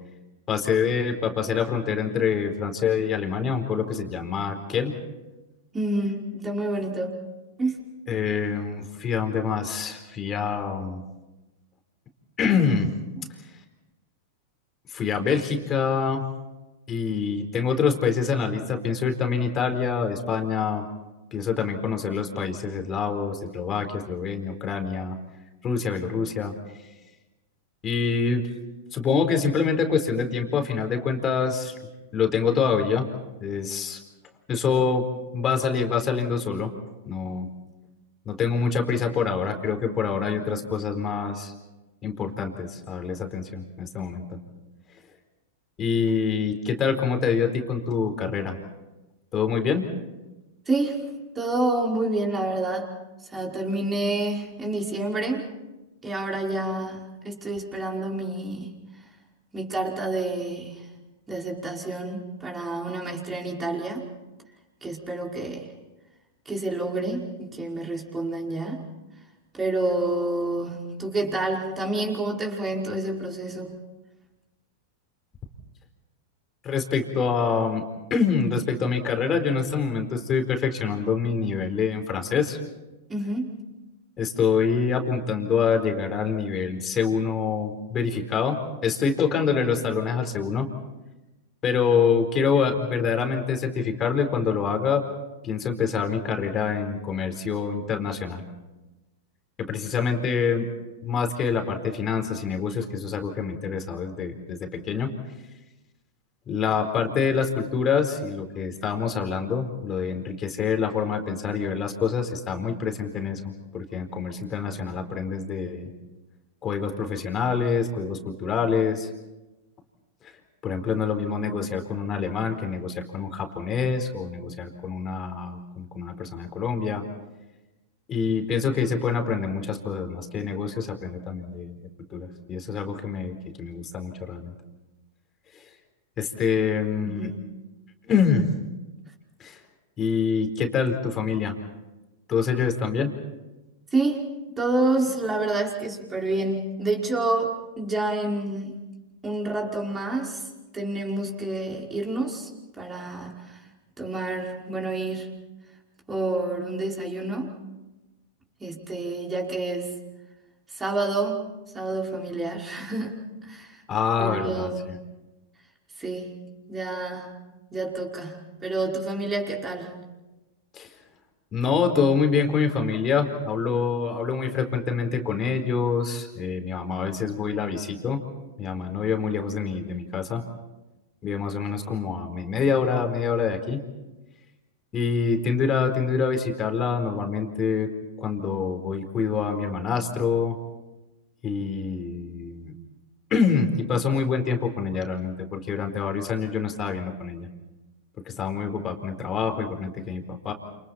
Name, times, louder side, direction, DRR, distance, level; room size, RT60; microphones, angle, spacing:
voice 1, 0.5-4.9 8.1-11.0 12.4-12.9 14.9-16.2 16.9-20.8 21.3-25.1 25.6-26.5 27.8-28.5 28.9-31.7 32.1-33.1 33.4-34.0 34.5-35.1 35.3-36.7 37.1-37.5 38.3-41.5 42.0-44.4 45.8-48.6 49.3-49.8 76.6-77.8 78.1-82.6 84.2-88.6 88.8-90.7 91.6-95.0 95.4-98.4 99.6-100.7 101.0-105.1 106.5-113.4 113.7-115.9 116.6-119.1 120.6-127.0 128.1-131.8 132.1-134.5 136.2-137.3 138.1-138.5 139.4-139.6 140.0-141.5 142.3-143.1 163.9-165.0 170.7-170.9 171.5-178.2 178.6-180.4 181.2-183.8 184.9-187.9 188.2-190.6 191.4-192.7 193.3-197.5 198.2-200.5, left 6 dB, 30° left, 5 dB, 4.3 m, -26 dB
voice 2, 5.7-7.2 7.6-7.8 13.1-13.3 50.7-51.0 51.4-53.0 53.3-55.5 56.0-58.7 59.5-60.9 61.3-64.1 64.8-65.7 66.5-68.8 69.5-73.8 83.1-83.6 137.0-137.4 143.9-144.3 144.6-148.8 149.2-150.4 150.7-152.5 152.8-153.6 154.0-155.3 156.1-157.5 158.6-160.0 160.7-161.5 161.7-163.8 164.2-164.9 166.0-167.4 167.7-170.0, right 2 dB, 15° right, -1 dB, 5.4 m, -28 dB
29.0 x 28.5 x 4.4 m, 1.1 s
hypercardioid pair, 105°, 0 cm